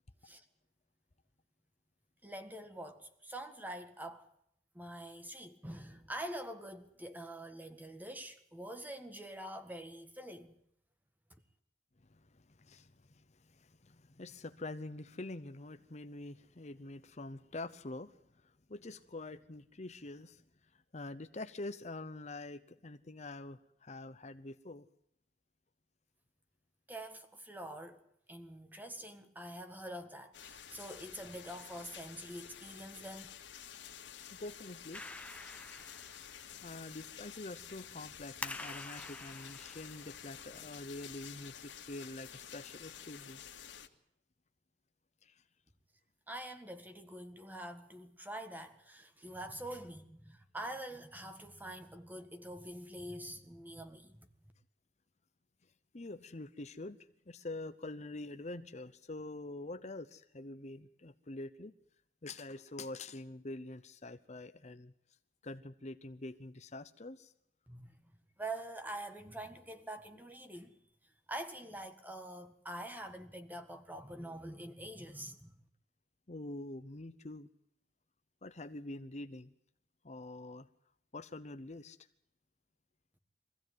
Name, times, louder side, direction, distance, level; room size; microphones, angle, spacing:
voice 1, 2.2-4.3 4.7-10.5 11.3-11.4 26.9-28.0 28.3-33.4 46.3-54.3 67.7-68.0 68.4-70.8 71.3-75.5, right 1 dB, 10° right, 1.7 m, -45 dB
voice 2, 12.1-20.4 20.9-24.9 34.3-35.0 36.6-43.4 45.2-45.4 55.9-61.7 62.2-64.9 65.4-67.3 76.3-77.5 78.4-79.5 80.0-80.7 81.1-82.0, left 2 dB, 40° left, 0.8 m, -46 dB
Rain on city deck, 30.3-43.9, left 9 dB, 85° left, 2.1 m, -51 dB
Clapping, 34.9-41.6, left 2 dB, 5° left, 0.8 m, -49 dB
23.5 x 15.5 x 9.3 m
head